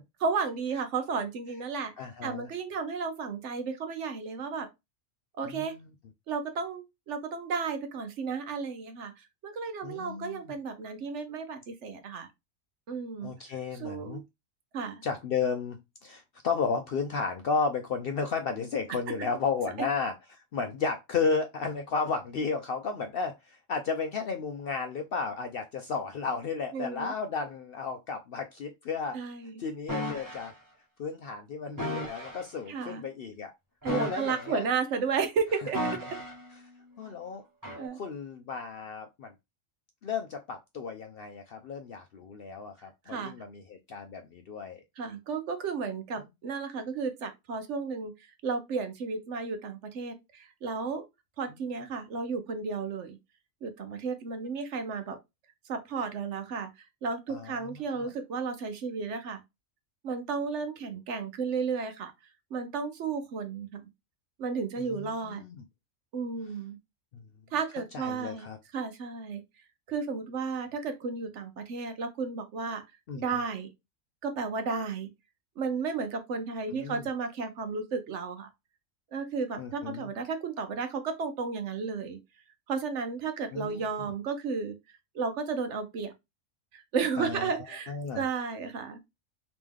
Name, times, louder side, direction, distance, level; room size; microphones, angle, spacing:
voice 1, 0.2-1.9 2.2-4.7 5.4-5.7 6.3-12.3 12.9-13.3 13.8-14.2 14.7-15.0 26.7-27.1 29.1-29.6 32.7-33.0 33.8-35.8 37.8-38.0 43.1-43.3 45.0-48.1 48.4-51.0 51.4-53.2 53.6-55.2 55.7-56.7 57.0-59.4 60.0-62.1 62.5-63.8 64.4-65.4 66.1-66.8 67.5-69.4 69.9-72.8 73.2-73.7 74.2-75.1 75.6-78.5 79.1-82.2 82.7-84.8 85.1-86.1 86.7-89.0, right 5 dB, 65° right, 1.0 m, -33 dB
voice 2, 2.0-2.5 5.4-5.8 9.8-10.5 13.2-14.2 15.0-29.2 29.6-30.5 31.0-33.5 33.9-34.6 35.6-35.7 37.0-37.4 37.9-39.3 40.0-44.8 57.3-58.1 64.8-65.6 67.1-67.2 67.9-68.6 73.1-73.4 76.7-77.1 79.6-80.1 83.5-83.9 87.2-88.3, left 5 dB, 65° left, 0.6 m, -33 dB
sound 1, 29.9-30.5 31.8-32.4 33.8-34.7 35.7-36.5 37.6-37.9, equal, 15° right, 1.3 m, -34 dB
3.2 x 3.0 x 3.6 m
omnidirectional pair, 1.4 m